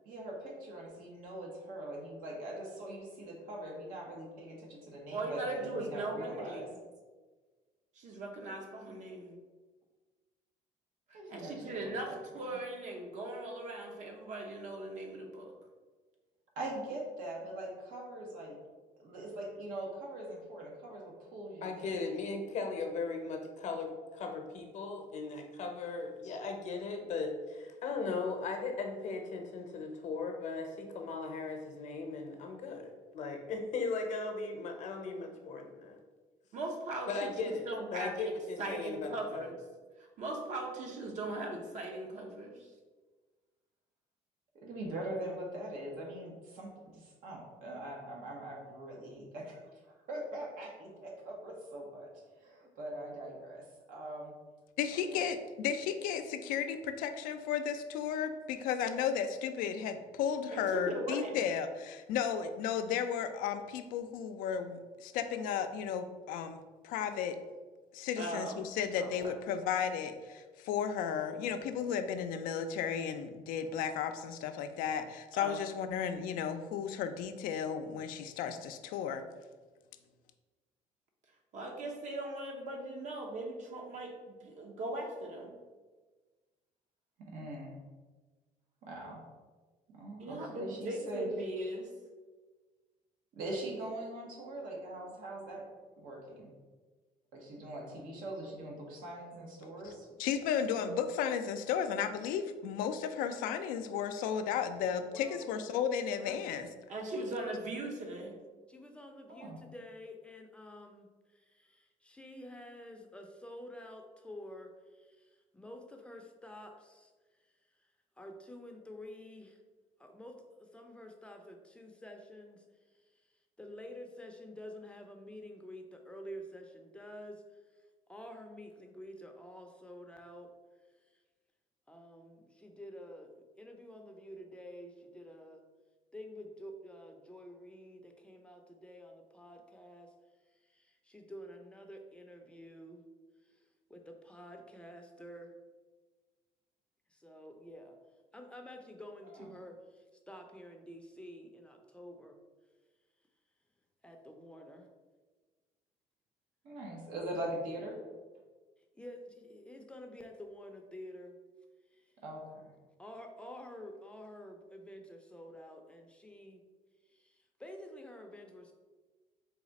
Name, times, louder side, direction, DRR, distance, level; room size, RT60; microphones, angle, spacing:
voice 1, 0.0-6.7 11.1-12.2 12.4-12.5 16.6-18.6 19.0-22.0 44.6-49.8 50.1-52.1 52.4-54.3 55.1-55.3 87.2-87.8 88.8-89.2 89.9-91.3 93.3-95.6 96.0-96.5 97.3-100.1 109.3-109.6 149.3-149.5 156.6-158.0 162.2-162.7, right 1 dB, 85° right, -1 dB, 1.1 m, -42 dB
voice 2, 5.1-6.7 7.9-9.3 11.1-15.5 36.5-38.1 38.6-39.6 40.0-42.7 60.5-61.4 68.2-68.6 69.0-69.3 75.3-75.8 81.5-85.5 90.2-91.9 106.9-108.3, right 2 dB, 60° right, 2 dB, 0.9 m, -39 dB
voice 3, 21.6-36.0 37.1-39.4, left 4 dB, 60° left, 4 dB, 0.7 m, -38 dB
voice 4, 54.8-67.4 67.9-79.2 100.2-106.7, left 8 dB, 85° left, 8 dB, 0.4 m, -34 dB
voice 5, 105.1-105.7 106.2-106.4 108.7-117.1 117.5-117.9 118.2-119.6 120.0-122.6 122.9-123.2 123.6-127.6 128.1-130.5 131.0-131.1 131.9-135.6 136.1-140.1 140.5-143.1 143.4-145.5 147.1-148.0 148.3-152.4 154.0-154.9 159.0-161.4 161.9-162.1 163.0-166.6 167.1-168.7, equal, 10° left, 3 dB, 0.5 m, -50 dB
4.1 x 2.4 x 4.0 m, 1.3 s
cardioid pair, 110°, 14 cm